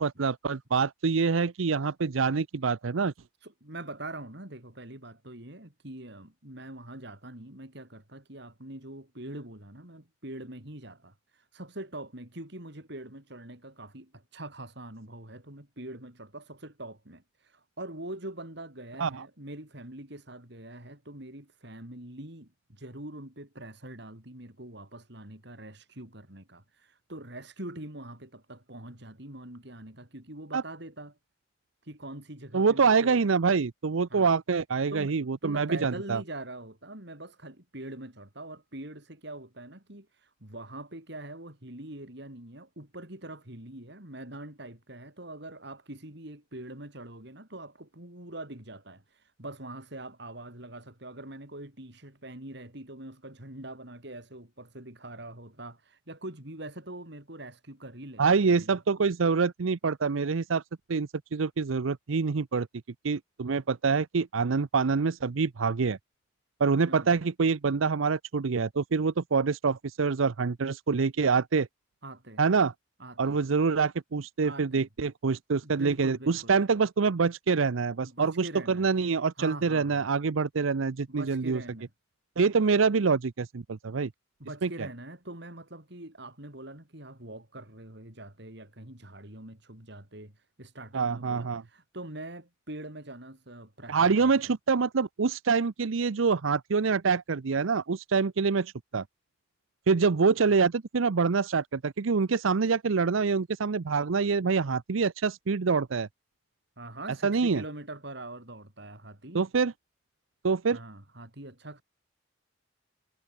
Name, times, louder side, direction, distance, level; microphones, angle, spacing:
voice 1, 0.0-3.1 19.0-19.2 30.5-30.6 32.5-36.2 58.2-60.6 60.9-62.7 63.0-66.0 66.6-71.7 72.4-72.7 73.2-81.6 82.4-84.1 84.6-84.7 90.9-91.6 93.9-99.0 99.9-106.1 107.2-107.6 109.3-109.7 110.4-110.8, right 5 dB, 85° right, 0.6 m, -26 dB
voice 2, 3.4-31.2 31.8-33.2 34.1-34.3 34.9-58.8 66.8-67.1 72.0-72.4 73.0-73.4 74.4-74.9 75.6-76.5 78.0-78.9 79.4-80.1 81.1-81.9 84.4-94.3 106.8-109.5 110.7-111.8, right 1 dB, 60° right, 5.0 m, -43 dB
head